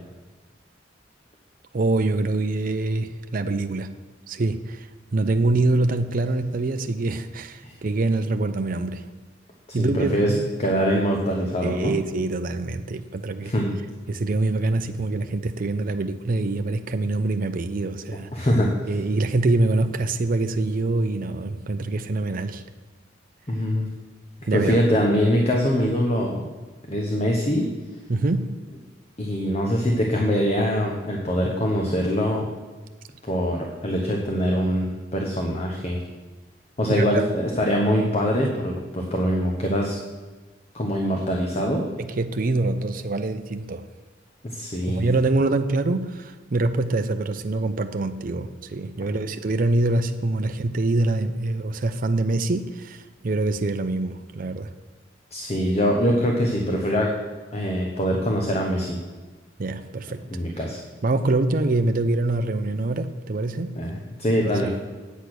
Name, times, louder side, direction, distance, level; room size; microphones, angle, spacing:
voice 1, 1.7-4.0 4.3-9.0 9.7-10.4 11.6-13.5 14.1-18.5 18.9-22.6 24.5-24.8 28.1-28.6 36.9-37.2 42.0-43.9 44.9-54.7 59.6-60.3 61.0-63.8 64.6-64.8, right 2 dB, 50° right, 0.5 m, -25 dB
voice 2, 9.8-10.3 10.6-11.9 13.4-13.7 18.3-18.7 23.5-23.9 24.5-26.5 26.9-27.7 29.2-32.5 33.2-36.0 36.8-40.0 40.7-41.8 44.4-45.0 49.0-49.2 55.3-57.1 57.5-59.0 60.3-60.8 63.7-64.7, equal, 35° left, 1.1 m, -23 dB
8.4 x 8.2 x 6.1 m
head